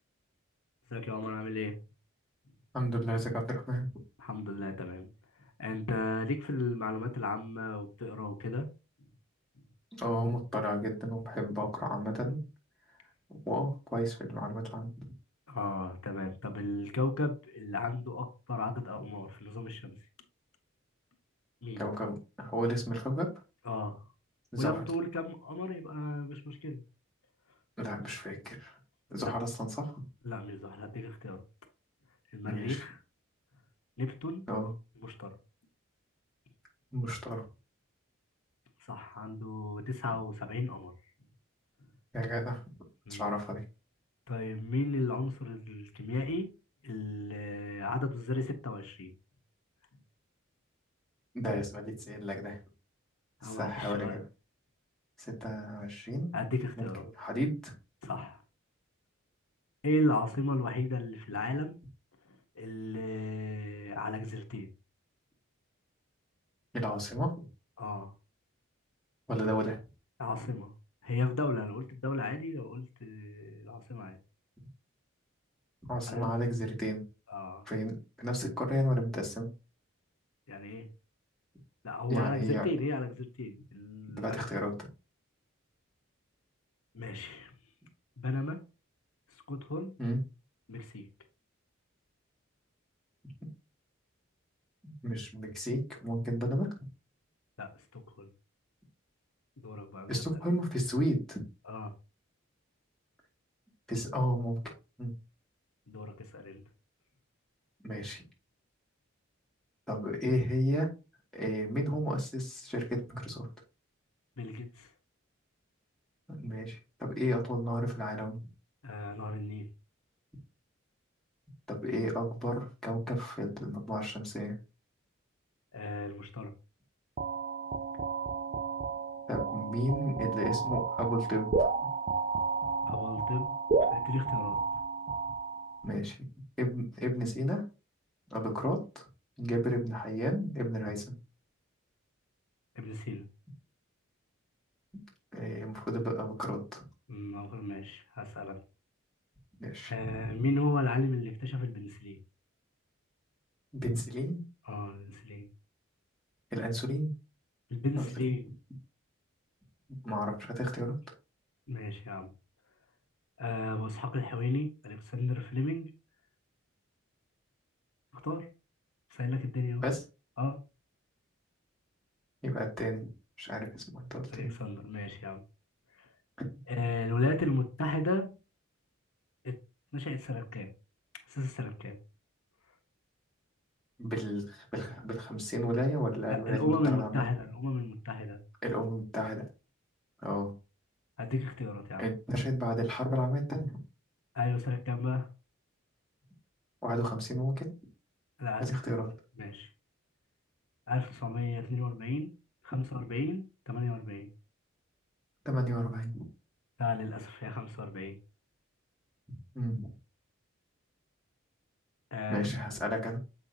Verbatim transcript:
ازيك يا عمر عامل ايه؟ الحمد لله، ازيك يا عبد الرحمن. الحمد لله تمام. انت ليك في المعلومات العامة وبتقرا وكده؟ اه، مطلع جدا وبحب أقرأ عامة. واه كويس في المعلومات العامة. اه تمام. طب الكوكب اللي عنده اكبر عدد اقمار في النظام الشمسي مين؟ كوكب هو ده اسم الكوكب؟ اه، ولو زحل. تقول كم قمر يبقى مش مشكلة. لا مش فاكر. زحل هد... أصلا صح؟ لا مش زحل، هديك اختيارات: ماشي. المريخ، نبتون، اه، المشتري. مشتري. صح، عنده تسعة وسبعين قمر. يا جدع، مش مم. عارفها دي. طيب مين العنصر الكيميائي اللي عدده الذري ستة وعشرين؟ ده يا اسمها دي تسأل لك ده. هو صح مش ولا كده؟ ستة وعشرين. هديك ممكن اختيارات. حديد. صح. ايه العاصمة الوحيدة اللي في العالم اللي على جزيرتين؟ العاصمة اه، ولا دولة؟ عاصمة هي في دولة. لو قلت الدولة عادي، لو قلت العاصمة عادي. عاصمة على على جزيرتين. اه. فين؟ في نفس القارة يعني ولا متقسمة؟ يعني ايه؟ لا هو يعني على هي. جزيرتين، هي على جزيرتين تبعت ال... اختيارات. ماشي. بنما، سكوتهولم، مم. مكسيك. مش مكسيك، ممكن بنما. لا ستوكهولم. دورك بقى، دور اسمه اسأل. في السويد. اه، في س... اه ممكن. مم. دورك اسأل انت. ماشي. طب ايه هي؟ إيه مين هو مؤسس شركة مايكروسوفت؟ بيل جيتس. ماشي. طب ايه أطول نهر في العالم؟ آه، نهر النيل. طب ايه أكبر كوكب في المجموعة الشمسية؟ آه، المشتري. طب مين اللي اسمه أبو الطب؟ أول طب. اديني اختيارات. ماشي. ابن ابن سينا، أبقراط، جابر بن حيان، ابن الهيثم. ابن سينا. إيه، المفروض يبقى أبقراط. أمم، أقول ماشي، هسألك. ماشي. آه، مين هو العالم اللي اكتشف البنسلين؟ بنسلين. اه البنسلين. الأنسولين. قصدك. البنسلين. معرفش، هات اختيارات. ماشي يا عم. آه، أبو إسحاق الحويني، ألكسندر فليمنج. اختار. سهل لك الدنيا أهو. بس اه. يبقى التاني مش عارف اسمه، انت قلت ايه؟ ألكسندر، ماشي يا عم. آه، الولايات المتحدة ات- نشأت سنة كام؟ أسست سنة كام؟ بال... بال... بالخمسين ولاية ولا لا، الولايات الأمم المتحدة المتحدة، عامة؟ الأمم المتحدة. الأمم المتحدة. اه. هديك اختيارات يا عم. اتنشأت بعد الحرب العالمية التانية. أيوة، سنة كام بقى؟ واحد وخمسين ممكن. لا هذه هديك اختيارات. اختيارات. ماشي. ألف وتسعمية اتنين وأربعين، خمسة وأربعين، تمانية وأربعين. تمانية وأربعين. لا للأسف هي خمسة وأربعين. مم. آه. ماشي، هسألك أنا.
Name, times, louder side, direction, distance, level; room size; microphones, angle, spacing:
voice 1, 0.9-1.7 4.2-5.1 5.6-8.7 15.5-20.0 21.6-21.8 23.6-24.0 24.6-26.8 29.1-29.3 30.2-31.4 32.3-33.0 34.0-34.4 35.0-35.3 38.9-40.9 43.1-43.3 44.3-46.5 46.8-49.1 53.4-54.2 56.3-57.1 58.0-58.4 59.8-61.8 62.6-64.7 67.8-68.1 70.2-70.7 71.0-74.2 76.1-76.2 77.3-77.7 80.5-80.9 81.8-84.5 86.9-87.5 88.2-88.6 89.5-89.9 90.7-91.1 97.6-98.3 99.6-100.1 101.6-101.9 105.9-106.6 114.4-114.9 118.8-119.7 125.7-126.5 132.9-133.5 133.9-134.6 142.7-143.3 147.1-148.6 149.8-152.2 154.7-155.5 157.7-158.4 161.7-162.3 163.4-165.9 168.2-168.5 169.1-169.8 170.4-170.6 174.3-175.4 176.0-176.1 176.7-178.3 179.4-179.6 179.9-180.7 181.3-182.0 186.3-188.4 191.2-192.0 194.3-195.3 198.4-198.9 199.4-199.7 200.9-202.3 202.6-204.3 206.8-208.2 212.1-212.5, left 2 dB, 85° left, 1.1 m, -34 dB
voice 2, 2.7-3.9 9.9-12.4 13.3-14.9 21.8-23.3 24.5-24.8 27.8-28.8 29.1-30.1 32.4-32.8 34.5-34.7 36.9-37.5 42.1-42.6 43.1-43.6 51.3-52.6 53.4-54.2 55.2-56.4 56.8-56.9 57.2-57.7 66.7-67.3 69.3-69.8 75.8-77.0 77.7-79.5 82.1-82.6 84.2-84.7 90.0-90.2 94.8-96.9 100.1-101.4 103.9-104.6 105.0-105.1 107.8-108.2 109.9-110.9 111.3-113.5 116.3-118.4 121.7-124.6 129.3-131.7 135.8-136.2 136.6-137.6 138.3-139.0 139.4-141.2 145.3-146.8 149.6-149.9 153.7-154.4 156.5-157.1 158.0-158.1 160.0-161.0 169.8-170.0 172.4-173.1 173.4-174.5 184.0-187.2 188.6-189.5 190.2-190.5 192.0-193.7 196.8-197.7 198.6-199.1 205.5-206.2 209.5-209.9 212.3-213.2, equal, ahead, 2.2 m, -33 dB
sound 1, 127.2-135.9, right 4 dB, 35° right, 0.4 m, -32 dB
7.5 x 5.6 x 2.8 m
head